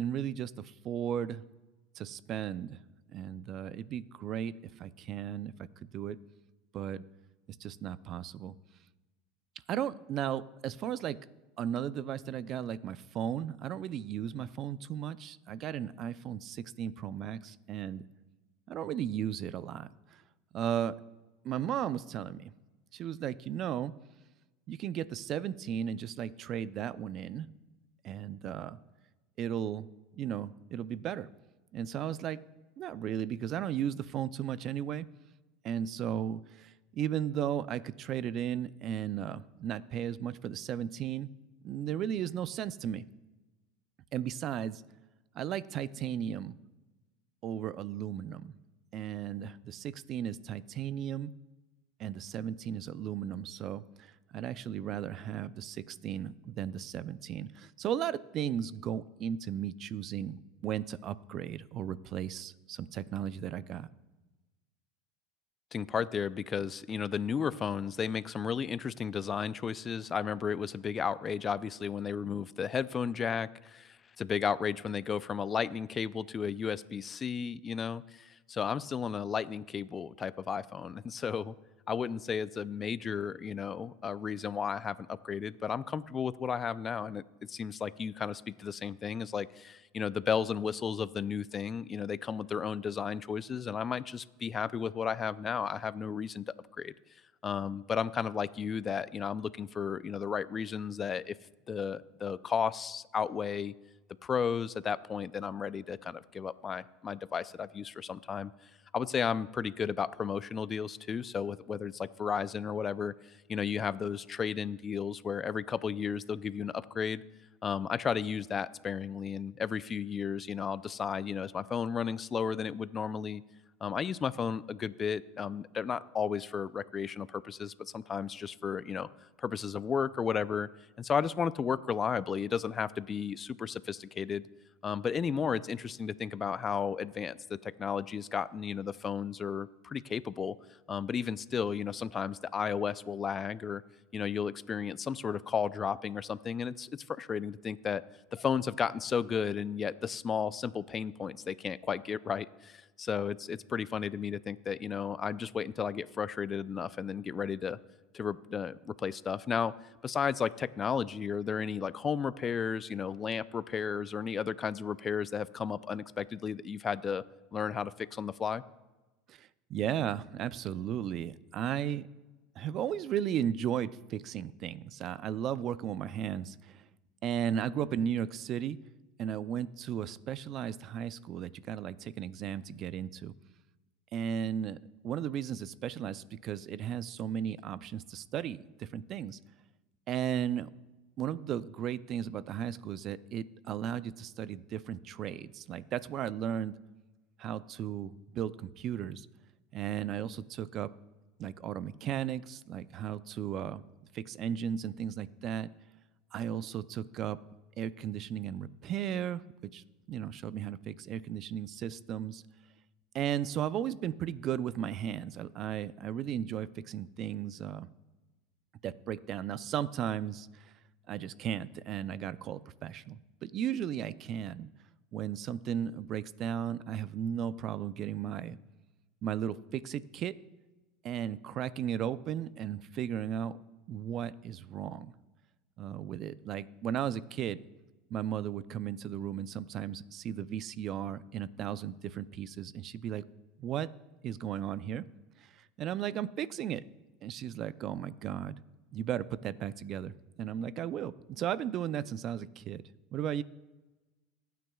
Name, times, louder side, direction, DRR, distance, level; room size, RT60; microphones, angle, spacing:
voice 1, 0.0-1.4 2.0-2.8 3.1-5.5 5.9-6.2 6.7-7.0 7.5-8.5 9.7-11.2 11.6-18.0 18.7-20.2 20.5-21.0 21.4-22.5 22.9-24.0 24.7-27.5 28.0-28.8 29.4-29.9 30.2-31.3 31.7-32.4 32.8-35.1 35.6-41.3 41.6-43.0 44.1-44.8 45.3-46.6 47.4-48.5 48.9-51.3 52.0-63.9 169.3-172.1 172.6-176.9 177.2-178.8 179.2-183.3 184.1-184.8 185.0-189.4 190.1-190.7 191.2-196.8 197.4-199.3 199.7-200.9 201.4-203.8 204.1-205.7 206.3-207.4 207.8-212.4 213.1-217.9 218.8-220.7 221.1-224.7 225.1-228.6 229.2-230.4 231.0-233.6 233.9-235.1 235.8-237.6 238.1-243.2 243.6-243.9 244.2-245.1 245.4-246.8 247.2-248.6 248.9-252.8 253.1-253.4, right 10 dB, 50° right, 17 dB, 0.5 m, -35 dB
voice 2, 65.7-81.5 81.9-87.2 87.5-96.9 97.4-101.3 101.7-103.7 104.2-108.5 108.9-117.2 117.6-123.4 123.8-129.1 129.4-130.7 131.0-134.5 134.8-140.6 140.9-143.8 144.1-148.0 148.3-157.8 158.1-159.7 160.0-167.2 167.5-168.6, left 7 dB, 30° left, 16 dB, 0.5 m, -34 dB
25.5 x 9.3 x 2.3 m, 1.1 s
supercardioid pair, 100°, 0 cm